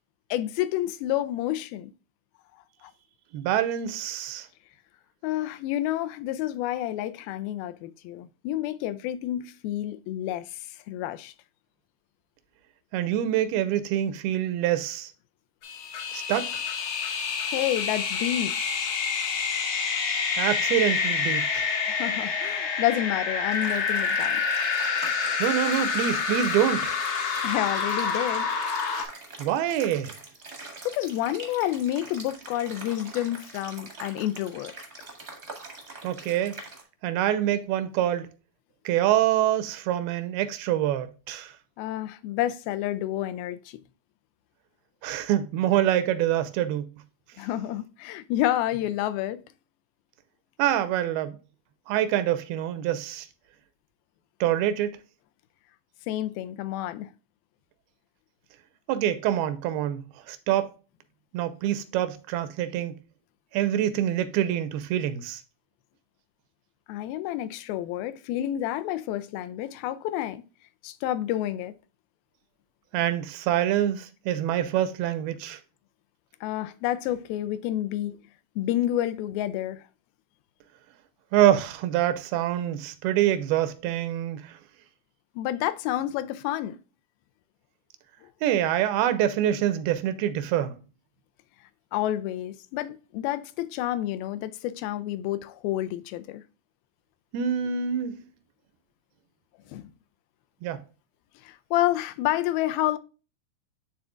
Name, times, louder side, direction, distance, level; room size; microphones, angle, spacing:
voice 1, 0.3-1.9 2.8-2.9 5.2-11.3 17.5-18.6 21.9-24.4 27.4-28.5 30.8-34.7 41.8-43.8 47.4-49.4 56.1-57.1 66.9-70.4 70.8-71.7 76.4-78.2 78.6-79.8 85.4-86.8 88.2-88.3 91.9-96.4 99.7-99.9 101.4-103.0, left 13 dB, 80° left, 2.3 m, -29 dB
voice 2, 3.3-4.5 12.9-15.1 16.1-16.6 20.4-21.7 25.4-27.0 29.4-30.2 36.0-36.6 37.0-38.3 38.9-41.5 45.0-46.9 50.6-51.4 51.9-53.3 54.4-54.9 58.9-60.7 61.3-62.9 63.5-65.4 72.9-75.6 81.3-84.6 88.4-90.7 97.3-98.2 100.6-100.8, right 11 dB, 90° right, 2.6 m, -25 dB
sound 1, 15.6-29.1, left 5 dB, 65° left, 1.5 m, -27 dB
sound 2, 23.5-36.8, right 3 dB, 70° right, 0.6 m, -43 dB
10.5 x 3.8 x 2.4 m
omnidirectional pair, 4.3 m